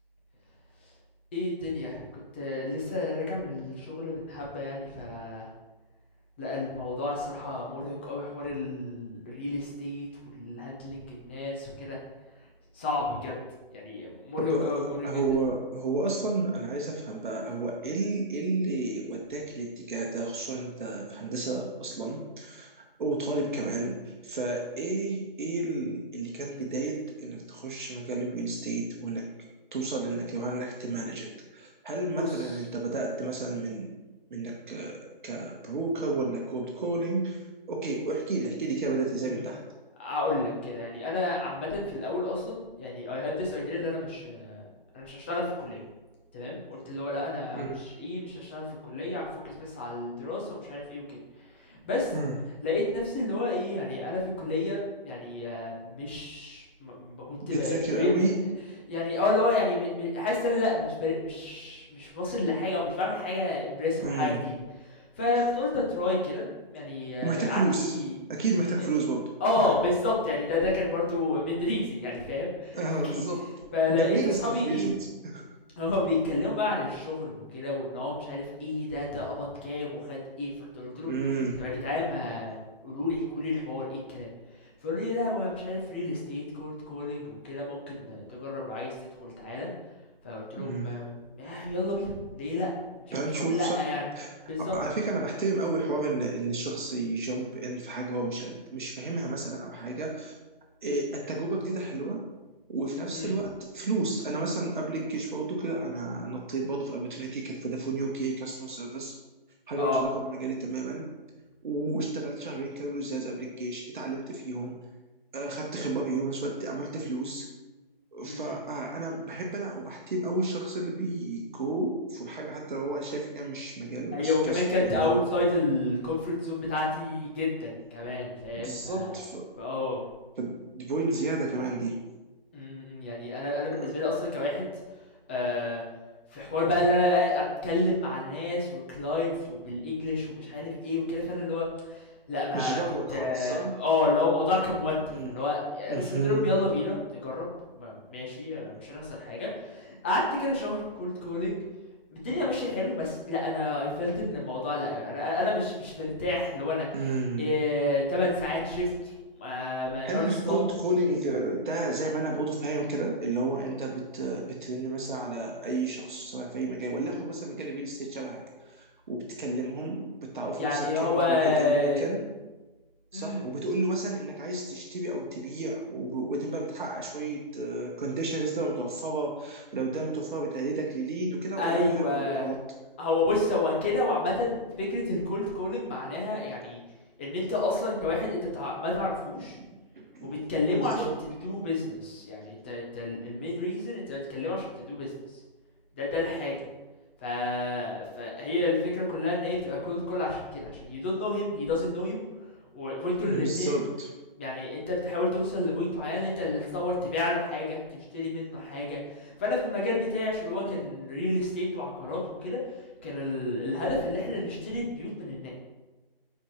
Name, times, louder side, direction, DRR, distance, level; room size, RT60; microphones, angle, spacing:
voice 1, 1.3-2.0 2.3-5.5 6.4-10.1 10.3-12.0 12.7-13.4 13.7-15.1 32.2-32.5 39.2-39.4 40.0-44.6 44.9-45.8 46.3-51.2 51.6-52.1 52.6-54.8 55.0-58.2 58.9-64.5 64.8-68.2 68.8-68.9 69.4-72.8 73.1-73.2 73.7-74.9 75.8-81.1 81.6-82.6 82.8-84.3 84.8-88.9 89.2-89.7 90.2-92.7 93.0-93.1 93.3-94.0 94.5-94.7 103.1-103.3 109.8-110.0 118.2-118.6 124.1-129.2 129.6-130.0 132.5-134.7 135.3-135.8 136.3-142.8 143.1-144.9 145.2-147.5 147.7-151.6 152.1-156.9 157.4-159.1 159.4-160.6 170.6-172.1 173.1-173.5 181.6-182.5 183.0-186.8 187.2-189.6 190.2-191.1 191.4-195.1 196.0-196.6 197.2-202.2 202.7-203.8 204.4-212.6 213.0-215.5, left 2 dB, 10° left, -3 dB, 0.7 m, -30 dB
voice 2, 14.4-14.7 15.0-22.7 23.0-29.3 29.7-33.9 34.3-39.6 47.5-47.8 52.1-52.4 57.4-58.4 64.0-64.4 67.2-68.0 68.3-69.3 69.6-69.7 72.7-73.5 73.9-75.4 81.0-81.6 90.6-90.9 93.1-93.9 94.1-94.3 94.6-100.4 100.8-102.2 102.7-109.2 109.7-111.1 111.6-114.8 115.3-117.5 118.1-125.2 128.5-129.5 130.4-132.0 133.8-133.9 142.5-143.8 145.0-145.3 145.9-146.4 148.6-148.7 156.9-157.5 160.0-168.4 168.7-172.3 173.1-182.6 189.6-190.3 190.7-191.1 191.9-192.0 192.4-192.5 203.2-204.1, right 2 dB, 55° right, 0 dB, 1.1 m, -31 dB
8.6 x 4.6 x 3.1 m, 1.2 s
hypercardioid pair, 160°, 30 cm